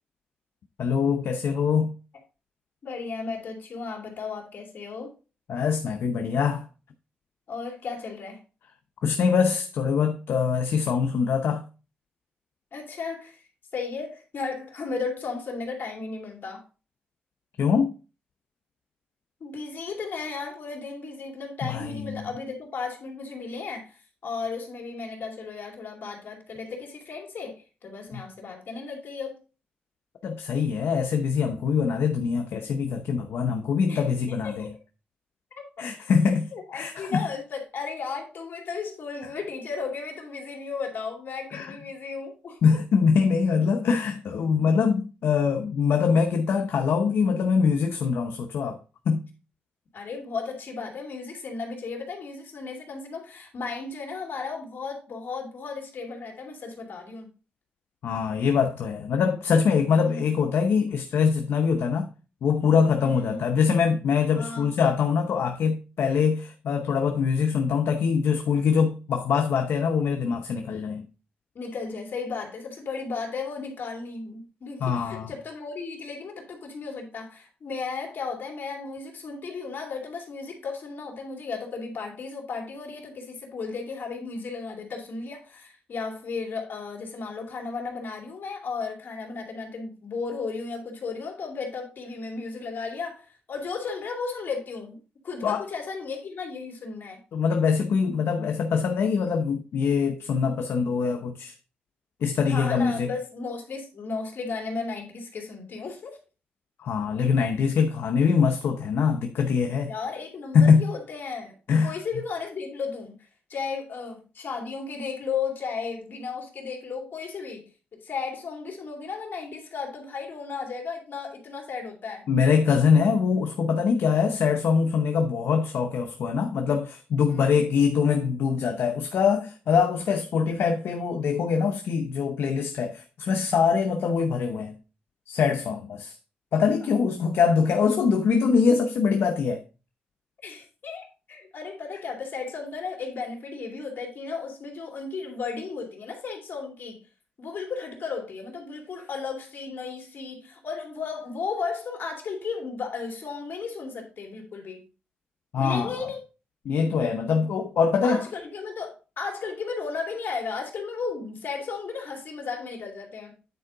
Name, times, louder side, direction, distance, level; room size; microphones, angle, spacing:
voice 1, 0.8-1.9 5.5-6.6 9.0-11.6 17.6-17.9 21.6-22.2 28.1-28.2 30.2-34.7 35.8-37.2 41.5-41.7 42.6-48.8 49.1-49.3 58.0-62.1 62.4-71.0 74.8-75.3 95.4-95.6 97.3-101.5 102.2-103.1 106.8-109.9 110.5-110.9 111.7-111.9 122.3-134.7 135.3-136.2 136.5-139.6 155.5-156.1 156.6-158.2, left 6 dB, 80° left, 0.7 m, -23 dB
voice 2, 2.8-5.1 7.5-8.4 12.7-13.4 13.7-16.6 19.4-29.4 33.9-34.7 35.6-35.9 36.5-42.8 49.9-57.3 60.0-60.3 63.0-63.4 64.3-64.7 71.5-95.0 95.2-97.2 102.5-106.2 109.9-111.5 111.8-122.3 127.3-127.6 140.4-147.0 147.4-154.9 155.6-156.2 158.0-163.3, left 4 dB, 60° left, 2.5 m, -35 dB
9.3 x 4.5 x 3.7 m
cardioid pair, 85°, 4 cm